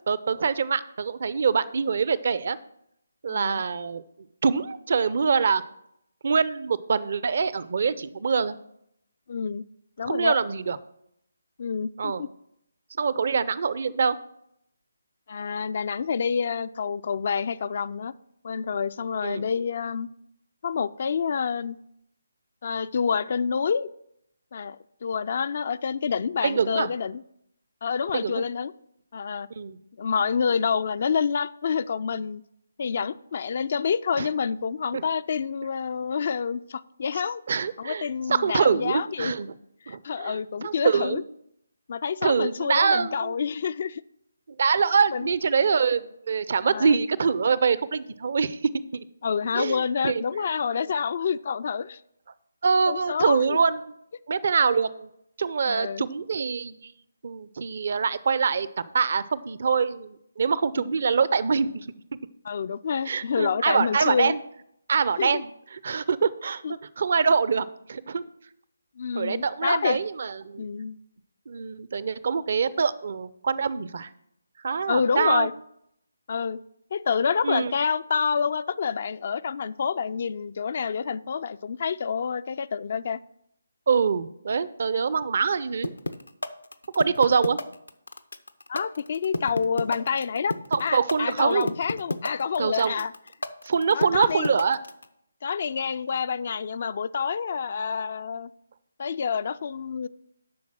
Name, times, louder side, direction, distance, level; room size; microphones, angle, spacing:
voice 1, 0.1-2.6 3.2-4.0 4.4-5.6 6.2-8.6 10.0-10.8 12.0-12.2 13.0-14.2 19.2-19.5 26.4-26.9 28.1-28.4 29.6-29.8 34.2-34.3 34.9-35.0 37.5-39.5 39.9-41.2 42.2-43.3 44.6-48.7 49.5-50.2 52.6-53.8 54.3-55.1 55.4-56.9 57.2-58.7 58.9-61.9 63.1-64.4 64.9-66.6 67.0-68.2 69.1-70.6 71.5-74.1 74.6-75.5 77.4-77.7 83.9-85.9 86.9-87.6 90.7-91.7 92.6-93.0 93.6-94.8, right 5 dB, 50° right, 0.5 m, -24 dB
voice 2, 3.3-3.6 9.3-9.6 10.0-10.4 11.6-12.3 15.3-18.1 18.4-20.1 20.6-21.8 22.6-23.9 24.5-27.2 27.8-28.7 29.1-29.5 30.0-32.4 32.8-37.4 37.8-39.3 39.9-41.2 41.9-44.0 45.1-45.3 46.6-47.0 49.2-52.0 52.9-53.6 55.6-56.1 62.4-64.3 65.2-65.4 66.6-66.7 69.0-70.0 70.6-71.0 74.9-75.5 76.3-76.6 76.9-83.2 88.7-90.5 90.8-93.1 93.9-94.5 95.4-98.5 99.0-100.1, left 6 dB, 45° left, 0.3 m, -28 dB
sound 1, 85.8-95.0, left 2 dB, 85° left, 0.7 m, -30 dB
8.5 x 5.8 x 6.1 m
figure-of-eight pair, 150°, 0 cm